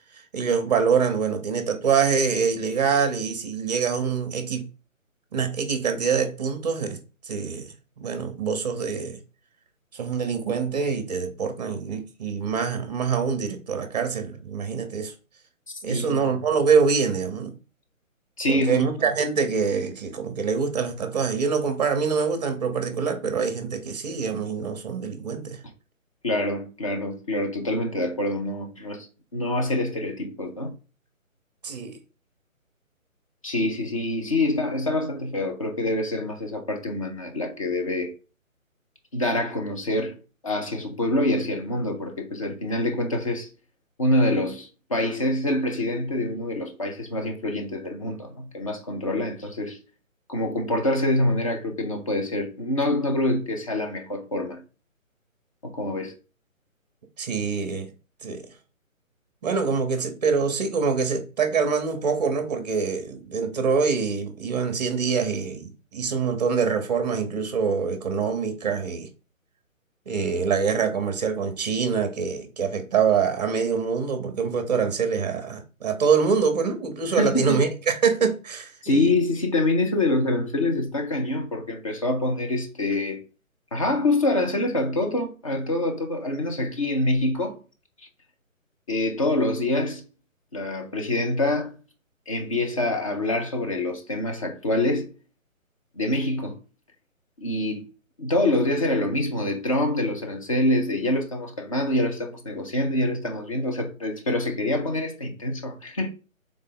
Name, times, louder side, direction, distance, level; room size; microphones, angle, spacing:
voice 1, 0.3-4.7 5.3-9.2 9.9-15.1 15.8-17.6 18.5-25.6 31.6-32.0 57.2-57.9 58.2-58.5 59.4-69.1 70.1-79.1, right 5 dB, 30° right, 0.8 m, -25 dB
voice 2, 15.7-16.2 18.4-18.9 26.2-29.1 29.3-30.7 33.4-38.1 39.1-40.2 40.4-43.5 44.0-49.8 50.3-54.6 55.6-56.1 77.1-77.6 78.8-83.2 83.7-87.6 88.9-90.0 90.5-91.7 92.3-95.1 96.0-96.6 97.4-97.9 98.2-106.1, left 1 dB, 25° left, 0.6 m, -25 dB
3.8 x 3.7 x 3.8 m
figure-of-eight pair, 150°, 41 cm